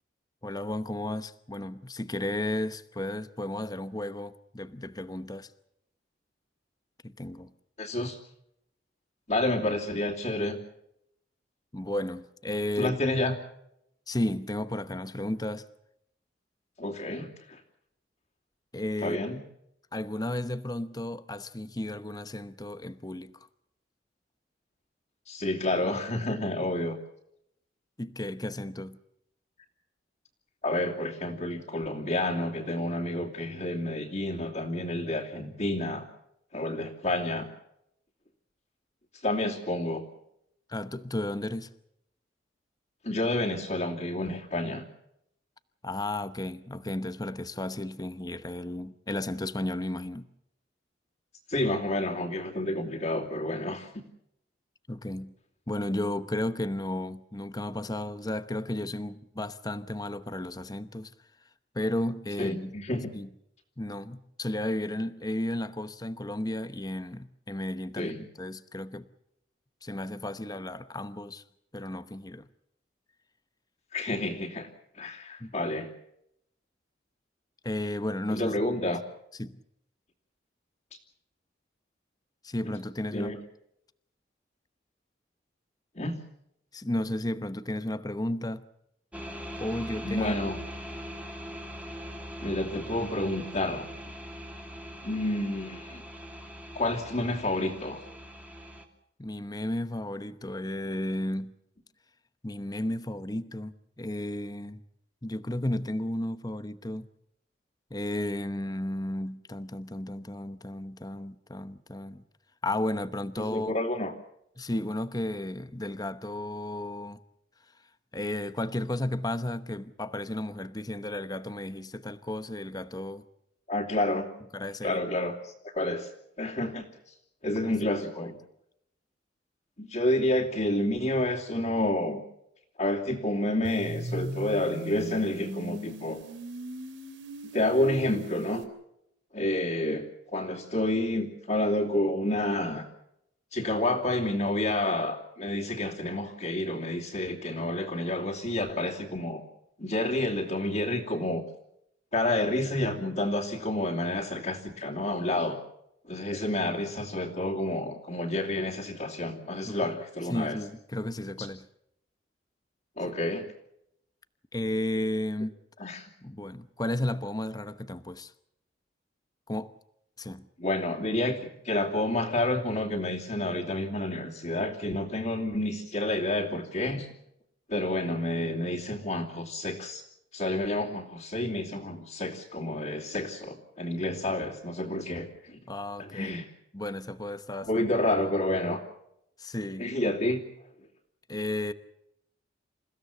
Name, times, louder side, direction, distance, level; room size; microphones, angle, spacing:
voice 1, 0.4-5.5 7.0-7.5 11.7-13.0 14.1-15.6 18.7-19.3 19.9-23.5 28.0-29.0 40.7-41.7 45.8-50.3 54.9-55.3 55.7-61.1 61.7-62.8 63.1-63.3 63.8-69.1 69.8-71.4 71.7-72.5 75.4-75.5 77.6-78.5 78.8-78.9 79.4-79.6 82.4-83.3 86.7-88.6 89.6-90.4 99.2-101.5 102.4-104.8 105.2-107.1 107.9-112.2 112.6-113.7 114.6-117.2 118.1-123.3 124.5-125.0 127.6-127.7 128.2-128.3 159.6-159.9 160.3-161.7 164.5-165.5 166.2-168.3 169.5-169.7 170.2-170.5 185.7-186.4 186.7-187.8 189.4-189.9 191.3-191.7, left 1 dB, 20° left, 0.9 m, -33 dB
voice 2, 7.8-8.2 9.3-10.6 12.8-13.3 16.8-17.6 19.0-19.4 25.3-27.0 30.6-36.0 36.5-37.5 39.2-40.0 43.0-44.8 51.5-53.9 62.4-63.1 68.0-68.2 73.9-74.7 74.9-75.9 78.3-79.0 83.1-83.4 86.0-86.2 90.0-90.6 92.4-93.9 95.0-96.0 96.7-98.0 113.4-114.1 123.7-124.3 124.8-126.1 126.4-126.9 127.4-128.4 129.8-132.2 132.8-136.2 137.5-138.6 139.3-142.9 143.5-149.4 149.8-151.4 152.1-155.6 156.0-160.6 161.4-161.5 163.0-163.5 165.8-166.1 170.6-177.1 177.7-180.0 180.3-185.6 186.0-186.5 187.7-188.8 189.8-190.4, left 1 dB, 40° left, 2.9 m, -29 dB
sound 1, 89.1-98.8, equal, 10° right, 2.7 m, -41 dB
sound 2, 133.6-138.6, equal, 85° right, 2.8 m, -38 dB
28.5 x 16.0 x 7.3 m
head